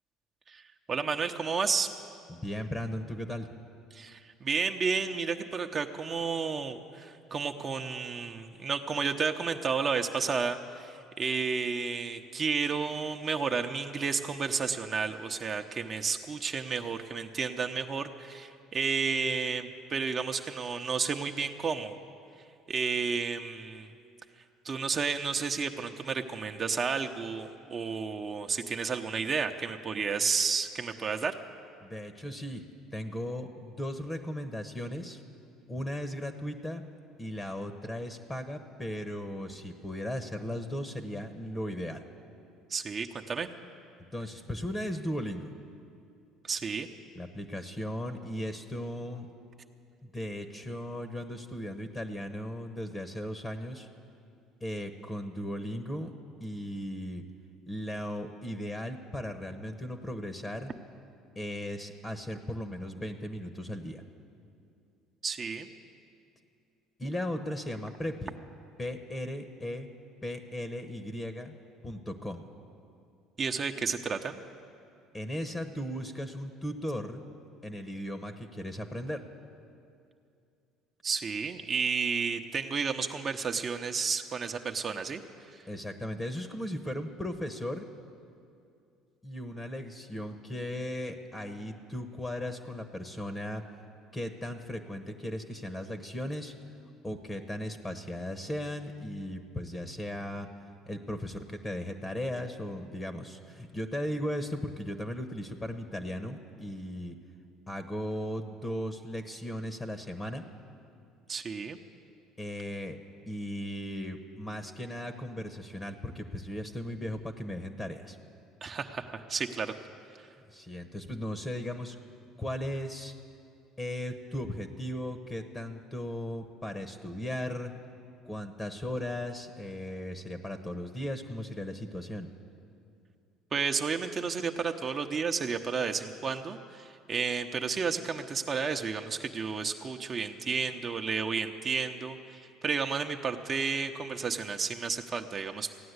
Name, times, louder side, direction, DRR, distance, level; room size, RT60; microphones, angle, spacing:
voice 1, 0.9-1.9 3.9-21.9 22.7-23.9 24.6-31.3 42.7-43.5 46.4-46.9 65.2-65.7 73.4-74.4 81.0-85.2 85.5-85.6 111.3-111.8 118.6-119.7 133.5-145.7, right 5 dB, 40° right, 4 dB, 0.8 m, -32 dB
voice 2, 2.3-3.5 31.8-32.6 32.9-35.2 35.7-36.8 37.2-42.0 44.1-45.5 47.1-49.3 50.0-53.9 54.6-56.1 56.4-57.2 57.7-60.7 61.3-64.0 67.0-68.3 68.8-69.9 70.2-71.6 71.8-72.4 75.1-77.2 77.6-79.2 85.7-87.9 89.2-93.6 94.1-96.5 97.0-100.5 100.9-107.1 107.7-110.4 112.4-113.0 113.3-118.2 120.5-122.0 122.4-123.1 123.8-127.7 128.2-132.3, left 1 dB, 20° left, 7 dB, 1.0 m, -37 dB
15.5 x 9.4 x 8.1 m, 2.5 s
supercardioid pair, 80°, 0 cm